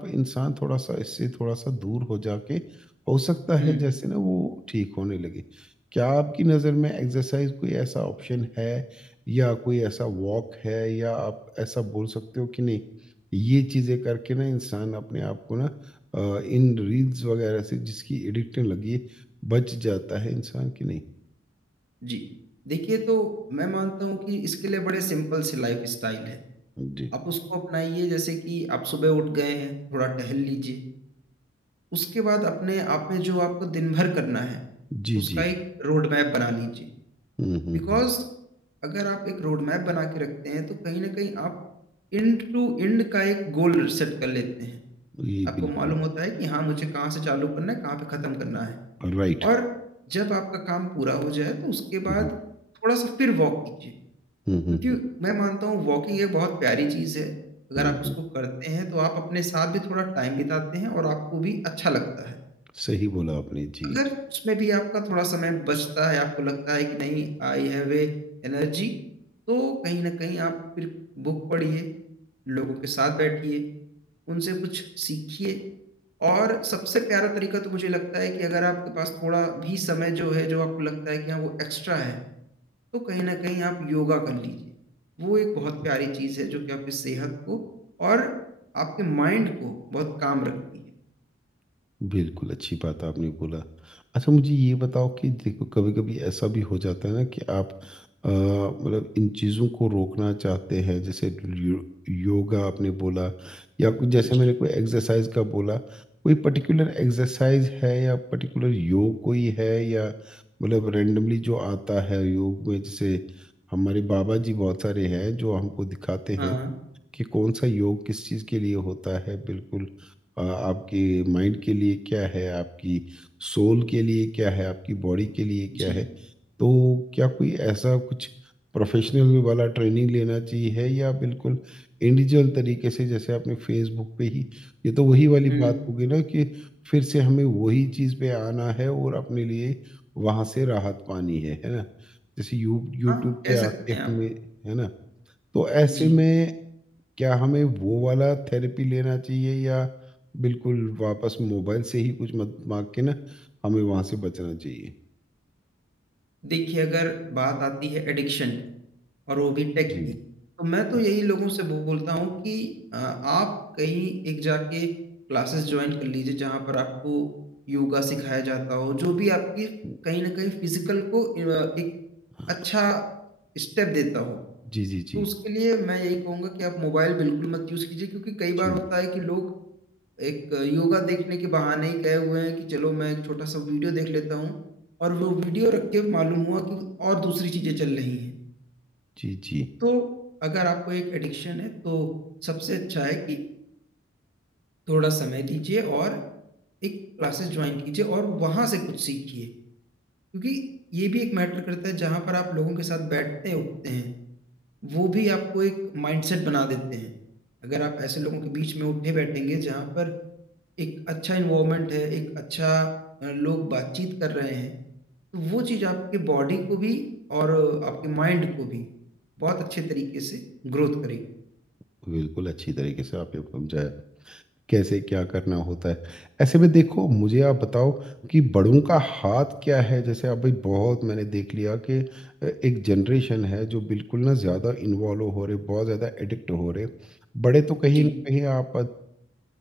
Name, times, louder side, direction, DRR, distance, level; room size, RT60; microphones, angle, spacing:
voice 1, 0.0-2.6 3.1-12.8 13.3-15.7 16.1-21.0 26.8-27.1 34.9-35.4 37.4-38.0 45.2-45.9 49.0-49.4 52.1-52.3 54.5-54.8 57.8-58.2 62.7-64.0 92.0-116.6 117.1-120.1 120.4-126.1 126.6-128.3 128.7-139.7 140.2-141.8 142.4-144.3 144.6-144.9 145.5-146.5 147.2-149.9 150.3-154.9 159.9-160.1 169.8-170.0 172.4-172.5 174.7-175.3 178.6-178.8 189.2-189.7 222.1-223.9 224.3-224.4 224.7-238.9, equal, 5° right, 10 dB, 0.6 m, -24 dB
voice 2, 22.7-26.4 27.1-30.8 31.9-34.6 35.2-36.9 37.7-38.2 38.8-41.5 42.1-44.8 45.5-48.8 49.4-49.7 50.1-52.4 52.8-53.5 53.8-53.9 54.7-57.3 57.7-62.4 63.8-68.1 68.4-68.9 69.5-70.9 71.2-71.9 72.5-73.6 74.3-75.6 76.2-82.2 82.9-84.6 85.2-87.6 88.0-88.3 88.7-90.5 104.2-104.3 116.4-116.7 125.7-126.0 135.5-135.7 143.1-144.1 145.9-146.1 156.4-158.6 159.3-160.2 160.6-163.5 163.8-164.9 165.3-167.3 167.7-169.7 170.0-171.9 172.5-173.0 173.6-174.4 175.1-179.5 180.2-184.5 185.0-188.3 189.8-190.1 190.4-192.1 192.4-193.4 194.9-196.2 196.8-196.9 197.2-199.5 200.3-200.6 200.9-204.1 204.8-207.1 207.6-210.1 210.8-212.9 213.2-214.7 215.3-217.0 217.3-218.8 219.4-221.2 237.8-238.1, right 2 dB, 60° right, 6 dB, 2.3 m, -26 dB
17.5 x 13.5 x 5.4 m, 0.76 s
head